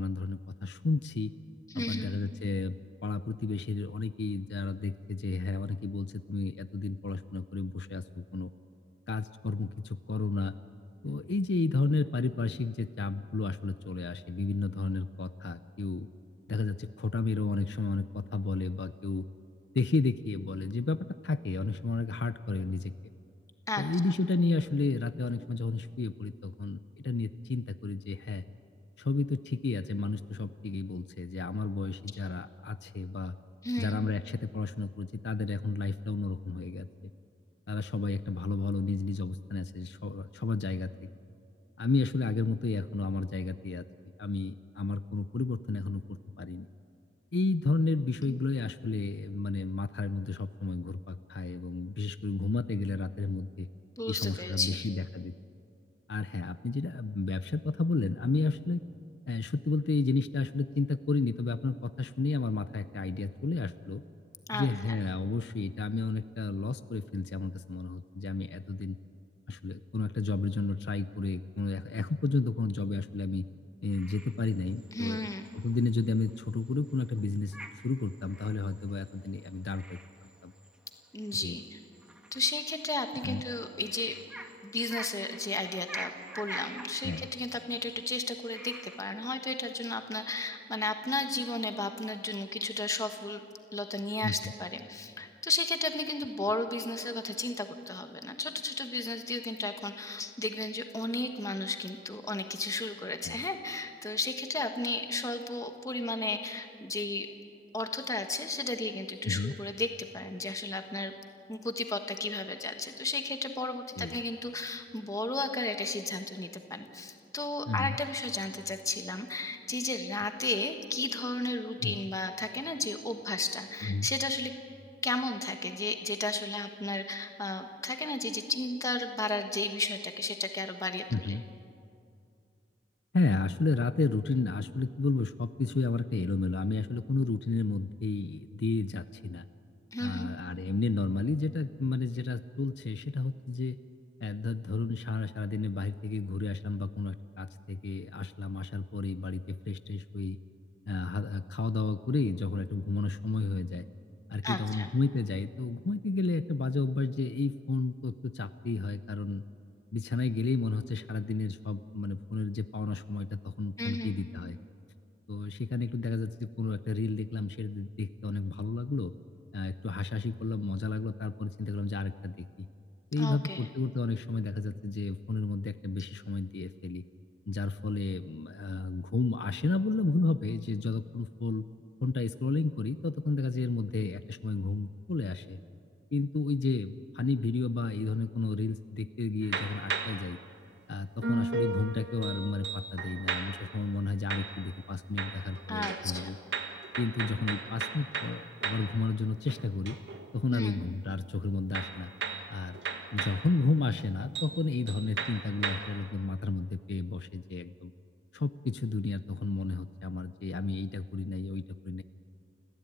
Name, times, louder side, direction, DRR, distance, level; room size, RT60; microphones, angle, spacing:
voice 1, 0.0-1.3 1.7-2.7 3.0-8.5 9.1-10.5 11.0-16.1 16.5-19.3 19.7-21.0 21.2-22.9 23.8-28.4 29.0-33.3 33.8-37.1 37.7-41.1 41.8-43.8 44.2-46.7 47.3-53.7 54.1-55.3 56.1-58.8 59.3-64.0 64.5-69.0 69.5-73.4 73.8-75.3 75.5-77.6 77.8-80.0 80.4-80.5 81.4-81.6 83.2-83.4 87.0-87.3 94.2-94.5 103.2-103.4 109.3-109.5 114.0-114.2 117.7-118.0 121.8-122.0 123.8-124.1 131.1-131.4 133.1-139.4 140.0-143.8 144.2-150.4 150.9-153.8 154.3-159.4 159.9-164.6 165.3-169.1 169.5-172.7 173.1-177.0 177.5-181.6 182.0-185.6 186.1-190.4 190.9-196.3 197.0-200.0 200.3-202.1 202.5-202.8 203.1-207.9 208.3-212.0, left 3 dB, 75° left, 13 dB, 0.6 m, -32 dB
voice 2, 1.7-2.1 23.7-23.9 33.6-34.0 48.3-48.4 54.0-54.9 64.5-64.7 74.9-75.5 81.1-81.8 82.3-84.1 84.6-93.4 93.7-107.3 107.7-111.1 111.5-124.5 125.0-131.4 139.9-140.3 154.4-154.9 163.8-164.2 173.2-173.6 195.7-196.3 200.5-200.8, left 2 dB, 20° left, 6 dB, 1.4 m, -34 dB
sound 1, 73.9-89.0, right 1 dB, 5° right, 1.5 m, -48 dB
sound 2, 189.4-190.3 191.2-193.8 194.3-194.9 195.2-199.0 199.4-200.3 201.7-203.5 204.0-204.1 204.4-204.6 204.9-206.0, right 4 dB, 80° right, 1.7 m, -35 dB
29.5 x 14.5 x 9.1 m, 2.4 s
head